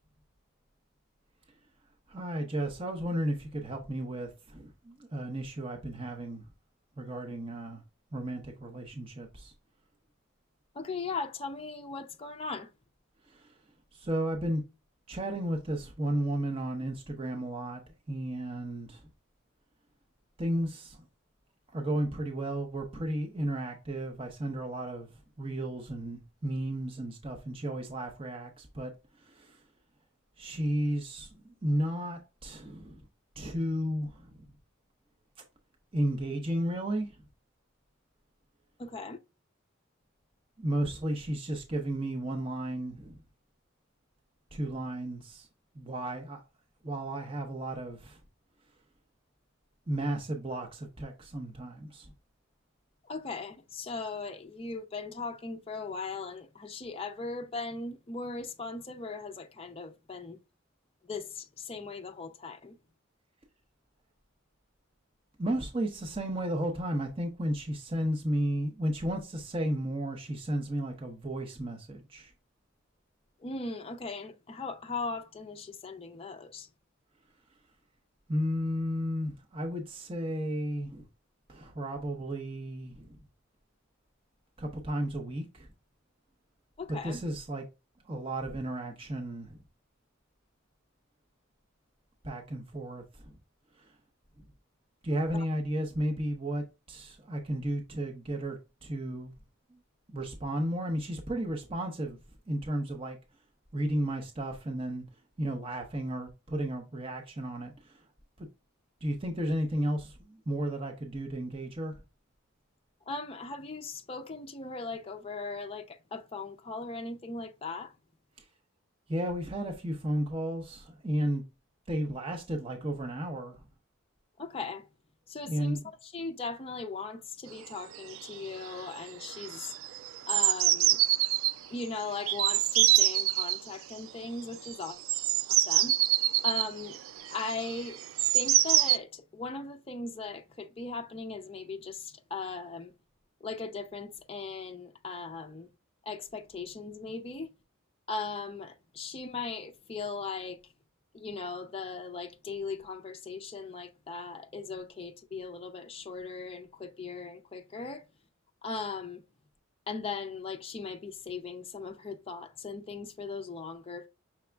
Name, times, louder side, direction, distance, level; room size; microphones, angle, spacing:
voice 1, 2.1-6.4 7.0-7.8 8.1-9.5 13.3-13.5 13.9-14.6 15.1-17.8 18.1-19.1 20.4-21.1 21.7-25.1 25.4-28.9 29.2-29.6 30.4-33.0 33.4-34.4 35.9-37.1 40.6-43.2 44.5-45.5 45.7-46.4 46.8-48.2 49.9-52.1 65.4-72.3 78.3-81.1 81.5-83.2 84.6-85.7 86.9-87.6 88.0-89.6 92.2-93.0 93.8-93.9 95.0-99.3 100.1-102.2 102.5-103.2 103.7-105.0 105.4-108.0 108.4-108.5 109.0-111.9 119.1-121.4 121.9-123.6 125.5-125.8, right 1 dB, 25° right, 0.6 m, -33 dB
voice 2, 10.7-12.7 38.8-39.2 53.0-60.4 61.0-62.8 73.4-76.7 86.8-87.2 95.3-95.5 113.1-118.0 124.4-124.9 125.3-129.7 130.2-131.0 131.7-135.0 135.5-135.9 136.4-137.0 137.3-138.0 138.3-142.9 143.4-145.7 146.0-147.5 148.1-150.6 151.1-158.0 158.6-159.2 159.9-164.1, left 4 dB, 25° left, 0.4 m, -38 dB
sound 1, 127.7-127.8 127.9-128.3 128.6-129.0 129.2-131.5 132.3-133.6 134.7-139.0, right 14 dB, 75° right, 0.3 m, -25 dB
6.0 x 3.4 x 2.3 m
head